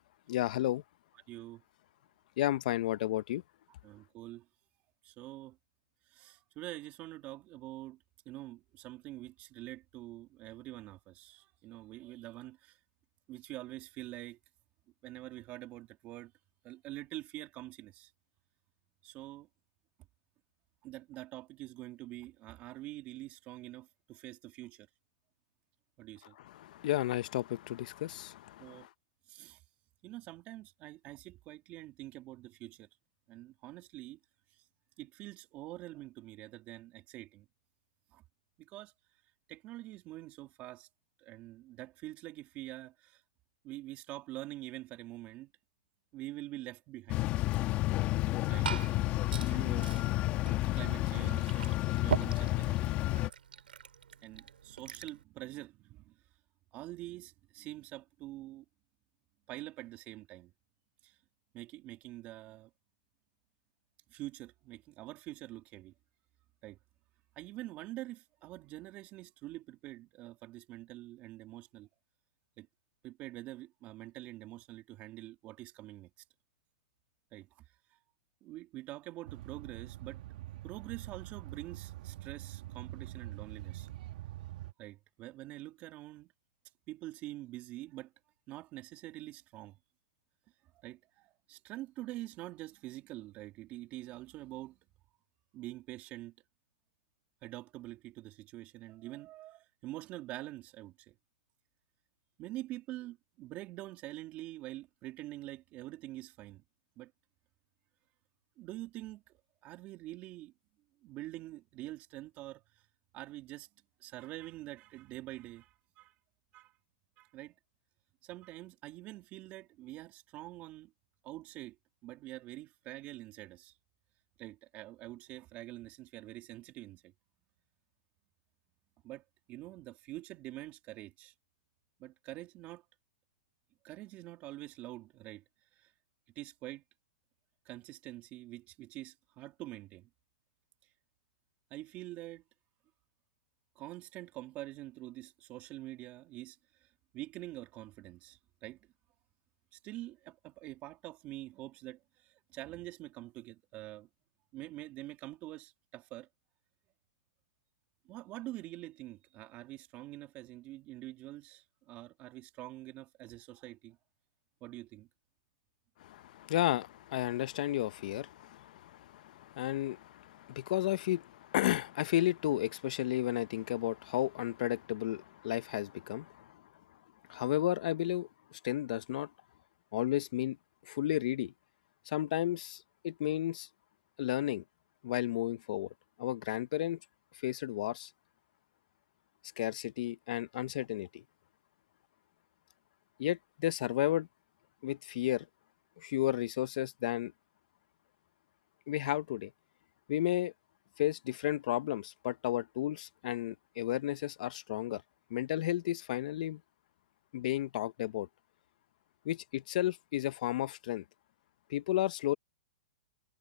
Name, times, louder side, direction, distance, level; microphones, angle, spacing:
voice 1, 0.3-0.8 2.4-3.4 26.5-28.9 166.0-176.4 177.3-179.3 179.9-180.6 180.9-181.5 182.1-183.7 184.2-184.6 185.0-185.9 186.2-187.0 187.4-188.1 189.6-191.2 193.2-194.3 194.8-195.4 196.0-197.3 198.9-199.5 200.1-200.5 201.0-205.0 205.3-206.6 207.3-208.3 209.2-211.0 211.7-212.3, left 14 dB, 55° left, 1.0 m, -33 dB
voice 2, 1.3-1.6 3.8-4.5 5.0-5.6 6.1-8.0 8.2-12.8 13.3-14.4 15.0-16.3 16.6-18.1 19.0-19.5 20.8-24.9 26.0-26.4 28.6-28.9 29.3-29.6 30.0-32.9 33.3-34.2 35.0-37.5 38.1-38.2 38.6-38.9 39.5-40.9 41.2-43.2 43.6-45.5 46.1-47.3 48.4-48.7 49.5-50.0 50.7-51.5 52.0-53.0 54.2-56.2 56.7-58.6 59.5-60.5 61.0-61.2 61.5-62.7 64.1-65.9 66.6-66.8 67.3-71.9 72.6-72.7 73.0-76.1 77.3-77.5 78.4-80.2 80.6-83.9 84.8-86.3 86.9-88.1 88.5-89.8 90.8-94.8 95.5-96.3 97.4-101.1 102.4-106.6 107.0-107.1 108.6-109.3 109.6-110.5 111.0-112.6 113.1-113.7 114.0-116.1 116.5-116.7 117.2-117.5 118.2-120.9 121.2-121.8 122.0-123.7 124.4-127.1 129.0-129.2 129.5-131.3 132.0-132.8 133.8-135.4 135.8-135.9 136.3-136.8 137.6-140.1 141.7-142.4 143.7-146.6 147.1-148.8 149.7-154.1 154.5-156.3 158.0-164.0 164.6-165.1, right 16 dB, 30° right, 3.3 m, -46 dB
sound 1, 47.1-53.3, left 17 dB, 30° left, 1.6 m, -31 dB
Glass / Fill (with liquid), 48.2-55.2, right 7 dB, 90° right, 2.8 m, -41 dB
sound 2, 79.3-84.7, right 15 dB, 50° right, 1.9 m, -45 dB
hypercardioid pair, 145°, 5 cm